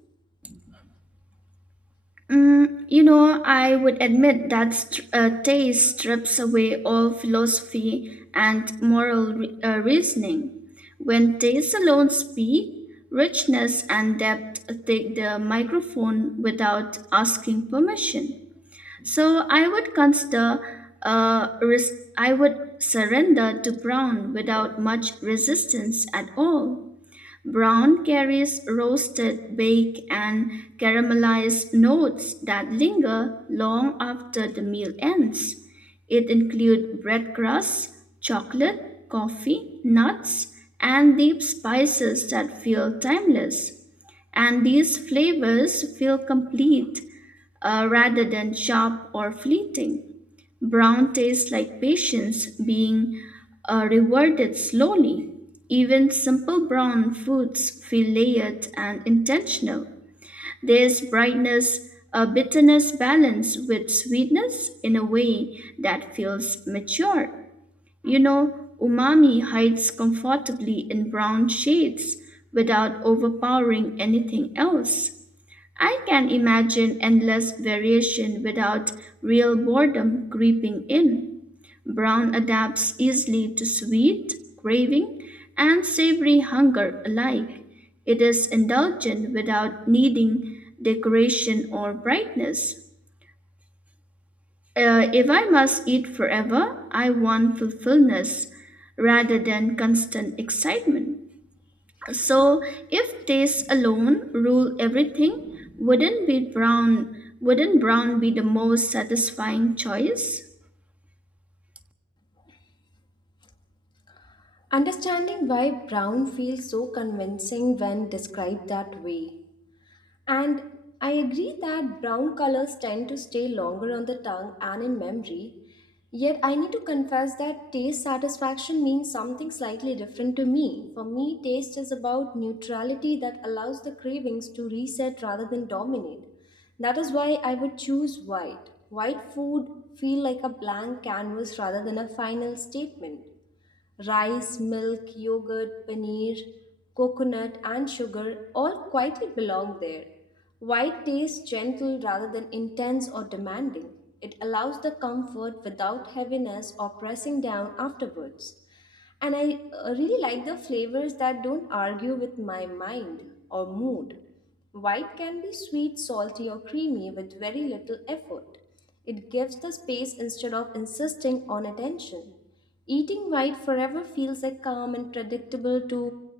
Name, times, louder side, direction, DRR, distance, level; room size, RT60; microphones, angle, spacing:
voice 1, 2.3-8.0 8.3-10.5 11.0-12.7 13.1-14.4 14.7-18.3 18.8-21.9 22.2-26.8 27.1-35.5 36.1-37.9 38.2-38.8 39.1-40.4 40.8-43.7 44.3-46.9 47.6-50.0 50.6-55.2 55.7-59.9 60.2-61.8 62.1-67.3 68.0-68.5 68.8-72.1 72.5-75.1 75.8-81.2 81.9-84.2 84.6-87.5 88.1-90.5 90.8-92.7 94.8-98.4 99.0-101.1 102.0-107.1 107.4-110.4, right 1 dB, 5° right, 6 dB, 1.4 m, -21 dB
voice 2, 114.7-119.3 120.3-120.6 121.0-125.5 126.1-136.2 136.8-138.6 138.9-139.7 140.0-143.2 144.0-146.4 147.0-150.1 150.6-153.9 154.2-158.5 159.0-164.1 164.7-168.4 169.1-172.3 172.9-176.1, left 2 dB, 20° left, 5 dB, 1.9 m, -28 dB
29.0 x 16.5 x 7.1 m, 0.82 s
head